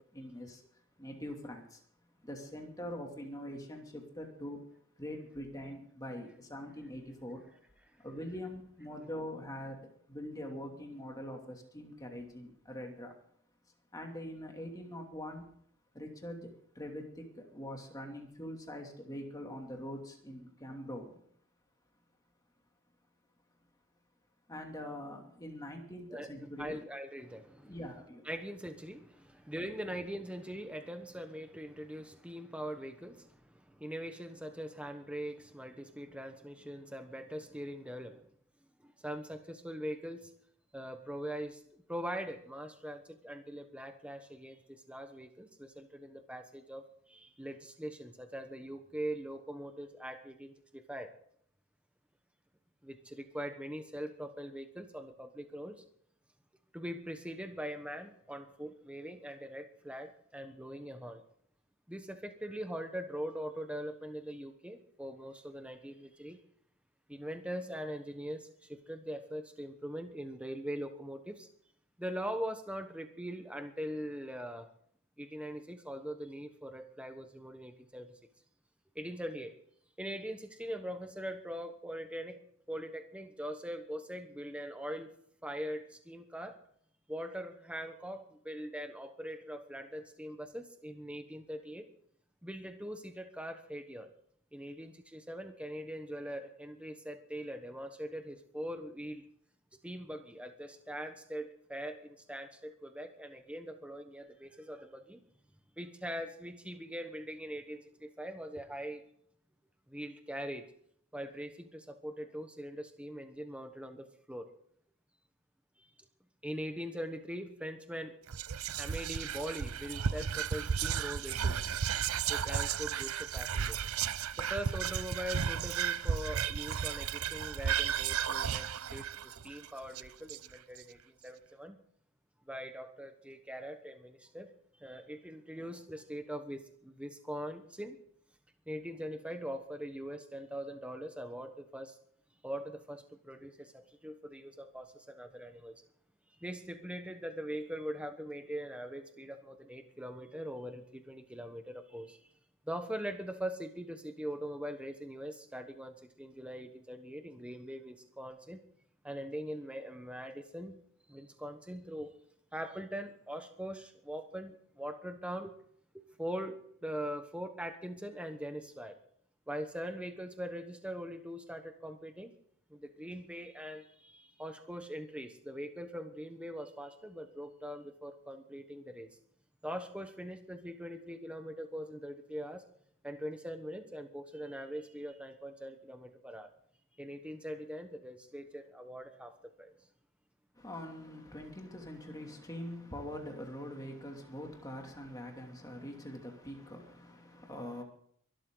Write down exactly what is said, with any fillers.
in his native France. The center of innovation shifted to Great Britain by seventeen eighty-four. Uh, William Monroe had built a working model of a steam carriage in Redra. And in eighteen oh one, Richard Trevithick was running fuel-sized vehicle on the roads in Cambridge. And uh, in nineteenth Uh, I'll, century, I'll read that. yeah, you- nineteenth century. During the nineteenth century, attempts were made to introduce steam powered vehicles. Innovations such as handbrakes, multi speed transmissions, and better steering developed. Some successful vehicles uh, provised, provided mass transit until a backlash against these large vehicles resulted in the passage of legislation such as the U K Locomotives Act eighteen sixty-five, which required many self propelled vehicles on the public roads to be preceded by a man on foot waving and a red flag and blowing a horn. This effectively halted road auto development in the U K for most of the nineteenth century. Inventors and engineers shifted their efforts to improvement in railway locomotives. The law was not repealed until uh, eighteen ninety-six, although the need for red flag was removed in eighteen seventy-six. eighteen seventy-eight. In eighteen sixteen, a professor at Prague Polytechnic, Polytechnic Joseph Bosek, built an oil-fired steam car. Walter Hancock, built an operator of London steam buses in eighteen thirty-eight, built a two-seated car Phaeton. In eighteen sixty-seven, Canadian jeweler Henry Seth Taylor demonstrated his four-wheeled steam buggy at the Stansted Fair in Stansted, Quebec, and again the following year, the basis of the buggy, which has which he began building in eighteen sixty-five, was a high-wheeled carriage, while bracing to support a two-cylinder steam engine mounted on the floor. In eighteen seventy-three, Frenchman Amédée Bollée built self-propelled steam road vehicles to transport goods to passengers. The first automobile suitable for use on existing wagon roads in the United States, the steam-powered vehicle invented in eighteen seventy-seven by Doctor J. Carrot, a minister. Uh, it introduced the state of Wis- Wisconsin in eighteen seventy-five to offer a U S ten thousand dollars award to first award to the first to produce a substitute for the use of horses and other animals. They stipulated that the vehicle would have to maintain an average speed of more than eight kilometers over a three hundred twenty kilometer course. The offer led to the first city-to-city automobile race in U S starting on sixteenth of July eighteen seventy-eight in Green Bay, Wisconsin, and ending in Ma- Madison, Wisconsin through Appleton, Oshkosh, Waupun, Watertown, Fort, uh, Fort Atkinson, and Janesville. While seven vehicles were registered, only two started competing. The Green Bay and Oshkosh entries. The vehicle from Green Bay was faster but broke down before completing the race. The Oshkosh finished the three hundred twenty-three kilometer course in thirty-three hours and twenty-seven minutes and posted an average speed of nine point seven kilometers per hour. In eighteen seventy-nine, the legislature awarded half the price. On twentieth century, steam-powered road vehicles, both cars and wagons, uh, reached the peak uh,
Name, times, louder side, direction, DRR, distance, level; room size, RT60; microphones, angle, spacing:
voice 1, 0.1-0.6 1.0-1.8 2.2-4.6 5.0-7.4 8.0-13.1 13.9-15.5 15.9-21.2 24.5-26.8 27.6-28.3 190.6-197.8, left 1 dB, 15° left, 2 dB, 2.7 m, -43 dB
voice 2, 26.1-27.7 28.2-38.2 38.8-40.3 40.7-51.1 52.8-55.8 56.7-61.2 61.9-66.4 67.1-71.5 72.0-74.7 75.2-78.1 78.9-79.5 80.0-82.4 82.7-85.1 85.4-86.6 87.1-91.9 92.4-94.1 94.5-99.2 99.8-105.2 105.8-109.0 109.9-110.7 111.1-114.5 115.8-115.9 116.4-118.1 118.8-121.6 122.3-123.8 124.4-131.8 132.5-134.5 134.8-138.0 138.7-142.0 142.4-145.7 146.4-152.2 152.7-158.6 159.0-160.7 161.1-162.2 162.5-165.5 165.9-169.0 169.5-172.3 172.7-179.1 179.6-182.6 183.0-186.5 187.0-189.7, equal, 5° right, 6 dB, 1.1 m, -42 dB
Whispering, 118.3-130.8, right 7 dB, 80° right, 0.6 m, -34 dB
23.0 x 13.0 x 3.9 m, 0.65 s
head